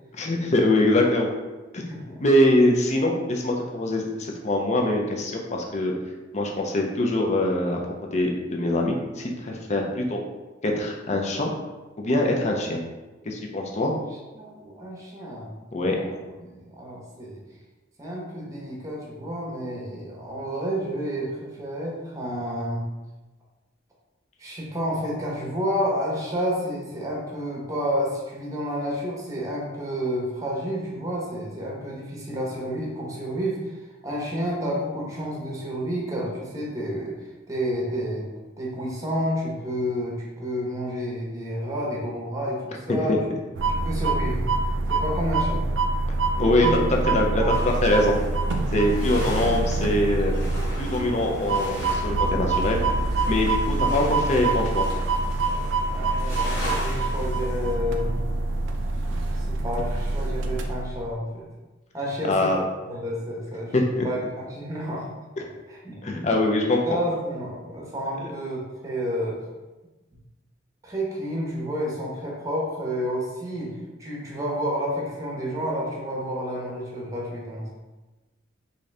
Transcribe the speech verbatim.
Oui, exactement. Mais sinon, laisse-moi te poser cette fois moi même une question parce que moi je pensais toujours euh, à propos des- de mes amis, s'ils préfèrent plutôt être un chat ou bien être un chien. Qu'est-ce que tu penses toi? Un chien ou un chien? Oui, Alors, euh, alors c'est, c'est un peu délicat, tu vois, mais en vrai, je vais préférer être un... Je sais pas en fait, car tu vois, un chat, c'est, c'est un peu pas... Si tu vis dans la nature, c'est un peu fragile, tu vois, c'est, c'est un peu difficile à survivre, pour survivre. Un chien, tu as beaucoup de chances de survie, car tu sais, t'es, t'es, t'es, t'es puissant, tu peux, tu peux manger des rats, des gros rats et tout ça, tu, tu peux survivre. C'est pas comme un chat. Et oui, toi, tu as tout tu à fait, d'ac- t'as tout à fait raison. C'est plus autonome, c'est plus dominant en- sur le côté naturel. Mais du coup, t'as pas encore fait ton choix. Euh, je vais choisir, euh, je sais pas, je vais choisir d'être un chat en fait. Un chien, c'est Ah, euh, ça, ça, je peux pas être un chien, non. ah oui, oui, je Les comprends. chats sont, sont un peu très, euh, très clean, tu vois, ils sont très propres. Et aussi, tu, tu vas voir l'affection des gens alors tu vas voir la nourriture gratuite en ça.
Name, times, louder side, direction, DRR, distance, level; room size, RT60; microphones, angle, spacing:
voice 1, 0.1-1.3 1.7-1.9 2.2-5.9 6.3-7.8 8.1-10.2 10.6-11.5 12.0-12.8 13.3-13.9 15.7-16.0 43.1-43.2 46.4-46.7 47.1-48.1 48.7-50.3 50.8-52.8 53.3-54.8 62.3-62.6 63.7-64.1 66.0-67.0 68.2-68.3, left 1 dB, 35° left, 1 dB, 0.5 m, -23 dB
voice 2, 1.9-2.2 13.8-14.0 14.3-15.5 15.9-17.4 18.0-22.8 24.4-37.1 37.5-38.3 38.6-43.1 43.8-44.4 44.9-45.6 46.3-47.5 55.9-58.2 59.3-61.4 61.9-62.6 62.9-64.2 64.5-65.1 65.7-66.0 66.8-69.4 70.8-77.7, equal, 15° right, -4 dB, 0.8 m, -30 dB
sound 1, 43.5-61.0, right 2 dB, 70° right, 0.4 m, -25 dB
sound 2, 47.5-57.7, left 1 dB, 85° left, 1.3 m, -39 dB
3.7 x 2.7 x 3.2 m, 1.1 s
head